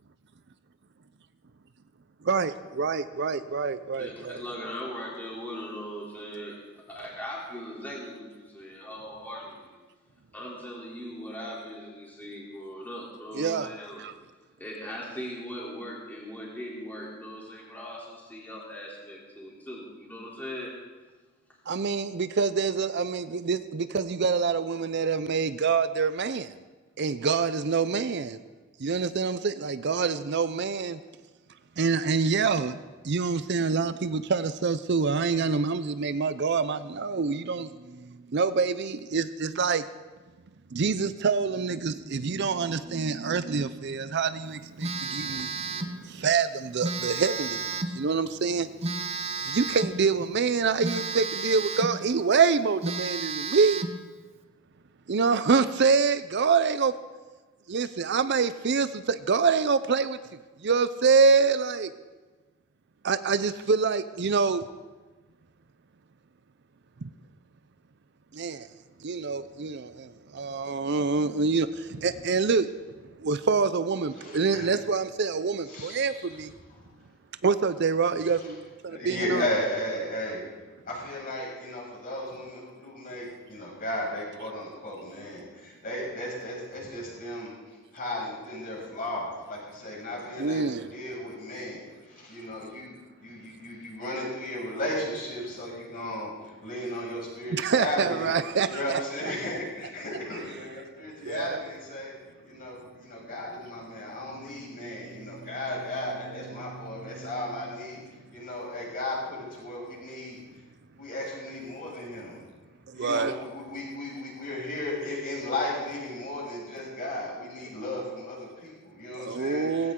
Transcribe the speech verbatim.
Right, right, right, right, right. Yeah, right. Look, I'm right there with it, you know what I'm saying? I, I feel exactly what you're saying, wholeheartedly. I'm telling you what I physically seen growing up, you know yeah. what I'm saying? Like, and I seen what worked and what didn't work, you know what I'm saying? But I also see your aspect to it too, you know what I'm saying? I mean, because there's a, I mean, this, because you got a lot of women that have made God their man, and God is no man. You understand what I'm saying? Like, God is no man, and and yeah, you know what I'm saying? A lot of people try to substitute. I ain't got no, I'm just make my God my. No, you don't. No, baby. It's it's like Jesus told them niggas, if you don't understand earthly affairs, how do you expect to even fathom the, the heavenly ones? You know what I'm saying? You can't deal with man, how you expect to deal with God? He way more demanding than me. You know what I'm saying? God ain't gonna, listen, I may feel some, t- God ain't gonna play with you. You know what I'm saying? Like, I, I just feel like, you know, man, you know, you know, uh, you know, and, and look, as far as a woman, and that's why I'm saying a woman praying for me. What's up, J-Rock? You got some trying to be, you know? Hey, hey, hey. I feel like, you know, for those women who make, you know, God, they quote unquote man, they that's that's, that's just them hiding within their flaws. Like you say, not being mm. able to deal with men. You know, you you you you, you running through your relationship, so you gonna lean on your spirituality. Right. You know what I'm saying? Spirituality and say, you know, you know, God is my man. I don't need man. You know, God, God, that's my boy. That's all I need. You know, and God put it to where we need, we actually need more than Him. You right. know, we we we we're here in, in life needing more than just God. We need love from other people. You know what I'm saying?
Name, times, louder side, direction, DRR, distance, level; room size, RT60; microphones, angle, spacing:
voice 1, 2.3-4.4 13.3-13.7 14.0-14.1 21.7-26.5 27.0-28.4 28.8-31.0 31.8-32.8 33.0-39.8 40.7-48.7 49.4-53.9 55.1-56.9 57.7-61.9 63.0-64.7 67.0-67.1 68.3-68.7 69.0-72.7 73.2-76.5 77.4-79.4 90.4-90.9 97.5-99.3 101.2-101.6 104.7-105.5 112.9-113.3 119.2-119.9, right 5 dB, 50° right, 13 dB, 0.5 m, -26 dB
voice 2, 4.0-9.7 10.3-14.1 14.6-20.7, equal, 10° left, -5 dB, 3.3 m, -39 dB
Telephone, 44.8-46.0 46.8-48.0 48.8-50.0 50.8-52.0 52.4-52.5 52.8-54.0, right 4 dB, 30° right, 0.9 m, -32 dB
voice 3, 74.2-74.7 75.7-76.4 78.9-80.4 80.8-87.5 87.9-93.0 93.2-98.3 98.7-102.1 102.4-108.0 108.3-110.4 111.0-112.4 112.9-119.9, left 1 dB, 40° left, -4 dB, 6.6 m, -35 dB
18.5 x 16.5 x 3.8 m, 1.3 s
head